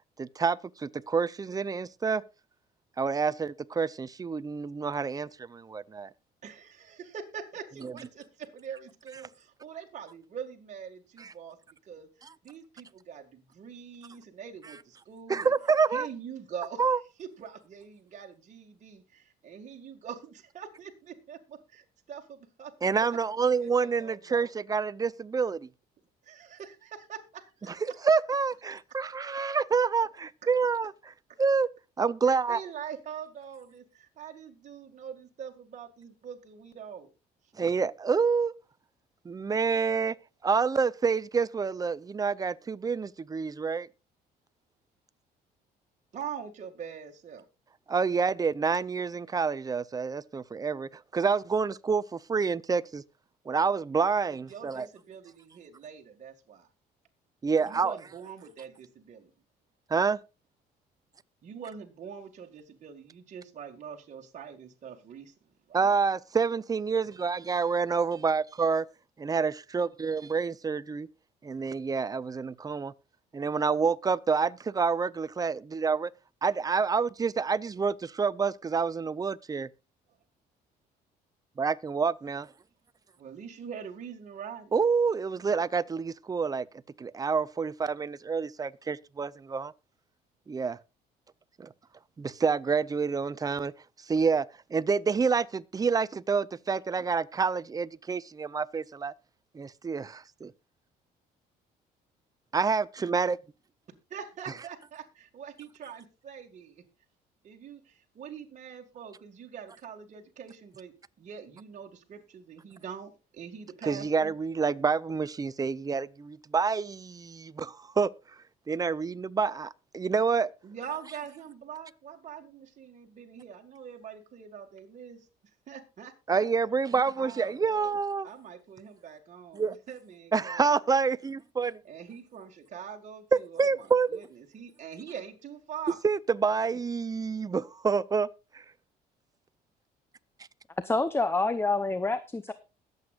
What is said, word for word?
the topics with the questions in it and stuff, I would ask her the question. She wouldn't know how to answer them and whatnot. You yeah. went to seminary school. Oh, they probably really mad at you, boss, because these people got degrees and they done went to school. Here you go. You probably ain't even got a G E D. And here you go telling them stuff about And I'm the only one in the church that got a disability. I'm glad. He like, hold on. This, how this dude know this stuff about this book and we don't? And yeah, ooh, man. Oh, look, Sage, guess what? Look, you know I got two business degrees, right? On with your bad self. Oh, yeah, I did nine years in college, though, so that's been forever. Because I was going to school for free in Texas when I was blind. Your so disability like, hit later, that's why. Yeah, you I wasn't born with that disability. Huh? You wasn't born with your disability. You just, like, lost your sight and stuff recently. Right? Uh, seventeen years ago, I got ran over by a car and had a stroke during brain surgery. And then, yeah, I was in a coma. And then when I woke up, though, I took our regular class. Did I, re- I, I, I was just, I just rode the short bus because I was in a wheelchair. But I can walk now. Well, at least you had a reason to ride. Ooh, it was lit. I got to leave school like, I think an hour, forty-five minutes early so I could catch the bus and go home. Yeah. So, but still, I graduated on time. So, yeah. And they, they, he likes to he likes to throw up the fact that I got a college education in my face a lot. And still, still. I have traumatic... What he trying to say then? If you, what he mad for? Because you got a college education, but yet you know the scriptures and he don't, and he the Because you got to read, like Bible machines say, you got to read the Bible. They're not reading the Bible. You know what? Y'all got him blocked? Why Bible machine ain't been in here? I know everybody cleared out their list. Oh, yeah, bring Bible machine. Yo. I might put him back on. Yeah. That man, I like he's funny. And he from Chicago, too. Oh, my funny. Goodness. He, and he ain't too far. He said the Bible. I told y'all, all y'all ain't rap too tough.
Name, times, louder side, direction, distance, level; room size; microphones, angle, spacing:
voice 1, 0.2-2.2 3.0-6.1 11.2-11.3 15.3-16.1 16.8-17.0 22.8-25.6 28.0-30.9 31.4-31.7 32.0-32.6 37.6-38.5 39.3-40.1 40.4-43.9 47.9-53.0 53.5-54.9 57.4-58.0 59.9-60.2 65.7-68.8 69.2-71.1 71.4-72.9 73.3-76.1 76.4-79.7 81.6-82.5 84.7-86.7 87.0-89.7 90.5-90.8 91.6-91.7 92.2-93.7 94.1-94.5 94.7-99.1 99.5-100.5 102.5-103.4 113.9-118.1 118.7-120.5 126.3-128.3 129.5-129.7 130.3-131.8 133.6-134.3 136.0-138.3 138.5-138.6, right 5 dB, 20° right, 0.6 m, -28 dB
voice 2, 6.4-11.6 11.8-15.5 15.9-16.8 17.2-23.2 23.5-24.5 26.2-28.0 32.3-37.1 46.1-47.4 54.3-56.7 57.6-59.3 61.4-65.3 65.7-65.9 83.2-84.7 104.1-106.8 107.4-114.3 120.6-125.3 125.7-126.5 127.2-128.0 128.2-130.8 131.8-136.0 136.6-136.8, right 8 dB, 45° right, 2.0 m, -44 dB
voice 3, 140.8-142.5, left 3 dB, 15° left, 0.7 m, -27 dB
21.5 x 8.0 x 2.4 m
cardioid pair, 110°, 17 cm